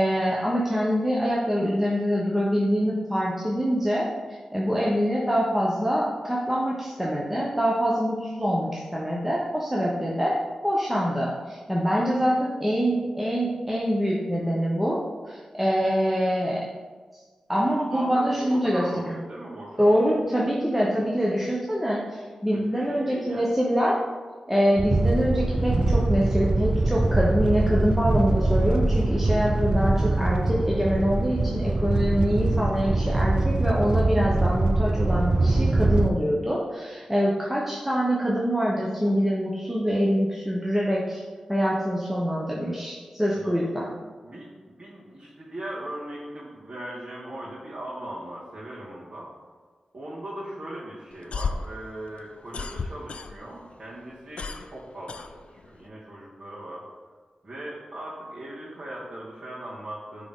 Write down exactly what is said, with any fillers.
Eee, ama kendi ayakları üzerinde de durabildiğini fark edince, eee, bu evliliğe daha fazla katlanmak istemedi. Daha fazla mutsuz olmak istemedi. O sebeple de boşandı. Ya, bence zaten en, en, en büyük nedeni bu. Eee, ama bu bana şunu da gösteriyor. Doğru, tabii ki de, tabii ki de. Düşünsene, bizden önceki nesiller, eee, bizden önceki pek çok nesil, pek çok kadın, yine kadın bağlamında söylüyorum çünkü iş hayatında daha çok erkek egemen olduğu için ekonomiyi sağlayan kişi erkek ve ona biraz daha muhtaç olan kişi kadın oluyordu. Eee, kaç tane kadın vardır kim bilir mutsuz bir evlilik sürdürerek hayatını sonlandırmış sırf bu yüzden. Bir bin işte diğer örnekte vereceğim oydu. Bir ablam var, severim onu da. Onda da şöyle bir şey var. Eee, kocası çalışmıyor. Kendisi çok fazla çalışıyor. Yine çocukları var. Ve artık evlilik hayatları dışarıdan baktığın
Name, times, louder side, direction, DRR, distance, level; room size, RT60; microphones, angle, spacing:
voice 1, 0.0-10.4 10.6-16.7 17.5-19.1 19.8-24.0 24.5-41.2 41.5-43.9, equal, 10° right, -4 dB, 1.1 m, -25 dB
voice 2, 17.5-20.0 22.5-23.5 43.3-43.5 44.2-49.3 49.9-56.9 57.4-60.2, right 1 dB, 55° right, -9 dB, 2.0 m, -39 dB
sound 1, 24.8-36.1, right 2 dB, 35° right, 0.5 m, -23 dB
sound 2, 51.1-53.7 54.0-55.9, left 4 dB, 70° left, 0.3 m, -33 dB
8.8 x 3.8 x 3.8 m, 1.5 s
cardioid pair, 45°, 2 cm